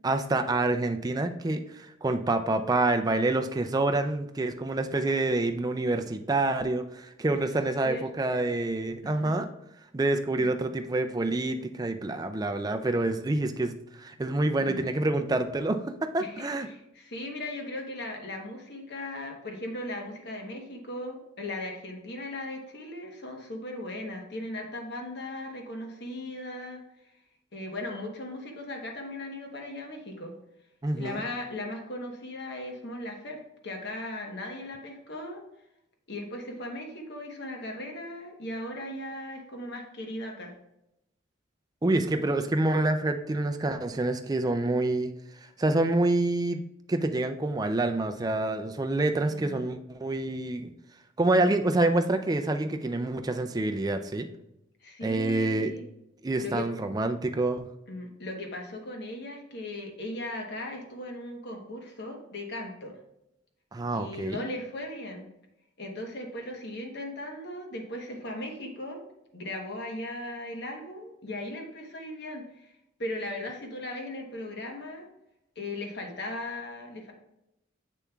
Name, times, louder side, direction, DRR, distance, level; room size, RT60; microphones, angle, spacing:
voice 1, 0.0-9.5 9.9-16.7 30.8-31.2 41.8-45.1 45.6-46.6 46.9-50.7 51.2-54.3 55.0-55.7 56.2-57.7 63.7-64.4, right 2 dB, 20° right, 7 dB, 0.4 m, -27 dB
voice 2, 7.8-8.6 9.0-9.5 10.3-10.5 14.6-14.9 16.2-26.8 27.5-30.3 31.0-35.4 36.1-40.5 49.3-49.6 54.8-55.8 56.4-56.7 57.9-62.9 63.9-65.3 65.8-69.0 69.3-72.7 73.0-75.1 75.6-77.1, left 1 dB, 55° left, 3 dB, 1.1 m, -38 dB
7.3 x 6.8 x 2.3 m, 0.85 s
head